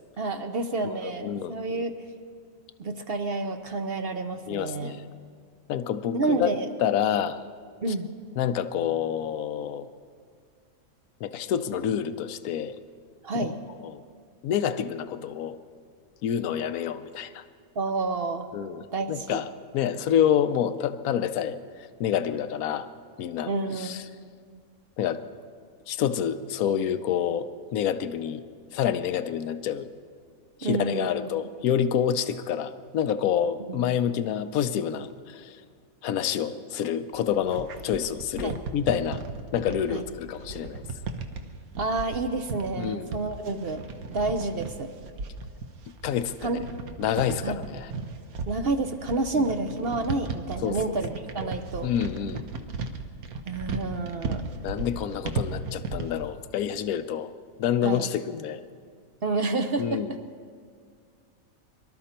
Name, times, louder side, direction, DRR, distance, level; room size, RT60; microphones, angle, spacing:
voice 1, 0.2-2.1 2.8-5.0 6.1-6.7 7.8-8.1 13.2-13.6 17.8-18.5 18.9-19.4 23.5-24.0 30.6-31.2 33.7-34.0 38.4-38.6 39.9-40.0 41.8-44.9 46.4-46.6 47.4-47.6 48.5-51.9 53.5-54.4 57.8-58.1 59.2-60.2, right 3 dB, 50° right, 7 dB, 0.9 m, -29 dB
voice 2, 1.2-1.5 4.5-5.0 5.7-6.5 6.8-7.4 8.4-9.9 11.2-12.7 13.3-13.5 13.9-14.0 14.4-15.6 16.2-17.4 18.5-18.8 19.1-19.5 19.7-21.6 22.0-22.9 23.2-23.5 23.8-24.0 25.0-25.2 25.9-28.4 28.7-29.9 30.6-35.6 36.0-39.2 39.5-40.8 42.8-43.1 46.0-46.6 47.0-47.9 49.3-49.5 50.6-50.8 51.4-51.5 51.8-52.4 54.6-57.3 57.6-58.6 59.8-60.1, left 9 dB, 80° left, 11 dB, 1.1 m, -27 dB
sound 1, 37.1-56.2, right 4 dB, 85° right, 1.5 m, -36 dB
24.0 x 12.5 x 4.4 m, 2.1 s
omnidirectional pair, 1.5 m